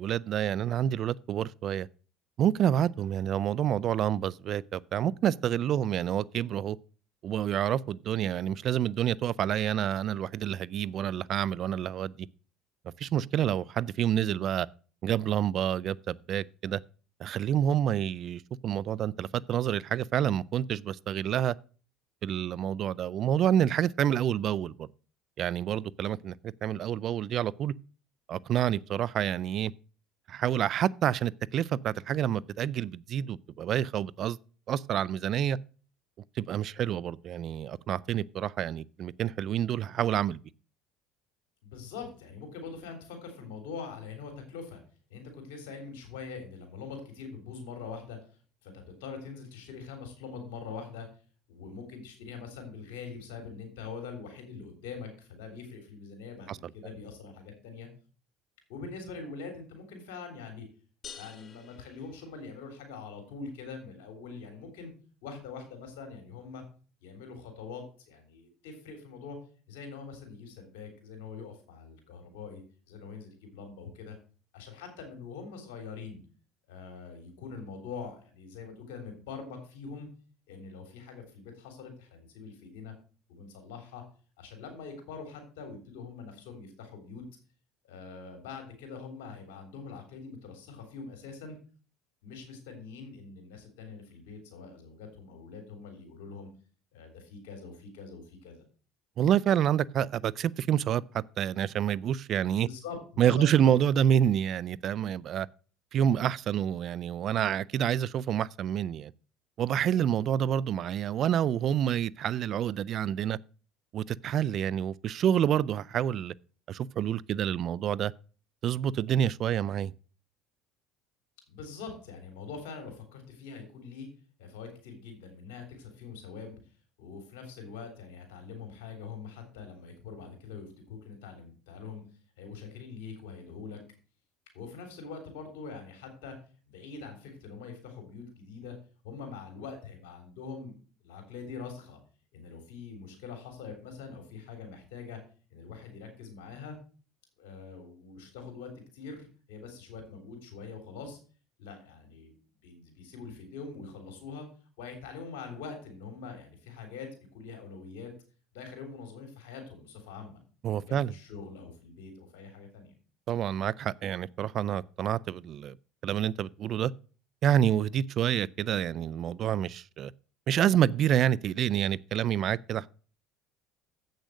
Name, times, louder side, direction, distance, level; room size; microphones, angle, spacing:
voice 1, 0.0-1.9 2.4-6.8 7.2-12.3 13.0-14.7 15.0-16.8 17.2-21.6 22.2-24.9 25.4-27.7 28.3-29.7 30.3-34.4 34.7-35.6 36.4-40.4 56.5-56.6 99.2-102.7 103.2-105.5 105.9-109.1 109.6-113.4 113.9-116.3 116.7-118.1 118.6-119.9 160.6-161.1 163.3-165.8 166.0-166.9 167.4-170.1 170.5-172.9, right 10 dB, 55° right, 0.4 m, -28 dB
voice 2, 41.6-44.8 45.1-48.2 48.6-51.1 51.5-57.9 58.7-60.7 61.1-64.9 65.2-66.6 67.0-69.4 69.7-72.6 72.9-74.2 74.5-76.2 76.7-80.1 80.5-82.9 83.3-84.0 84.4-87.2 87.8-91.6 92.2-96.5 96.9-98.6 102.6-103.8 121.5-124.1 124.4-126.5 127.0-132.0 132.4-133.8 134.5-136.4 136.7-138.8 139.0-140.7 141.0-142.0 142.3-145.2 145.5-146.8 147.4-151.2 151.6-152.3 152.6-154.5 154.8-158.1 158.5-160.4 160.7-162.9, left 5 dB, 85° left, 3.3 m, -44 dB
sound 1, 61.0-62.9, left 7 dB, 40° left, 1.2 m, -49 dB
8.0 x 6.4 x 6.3 m
supercardioid pair, 85°, 0 cm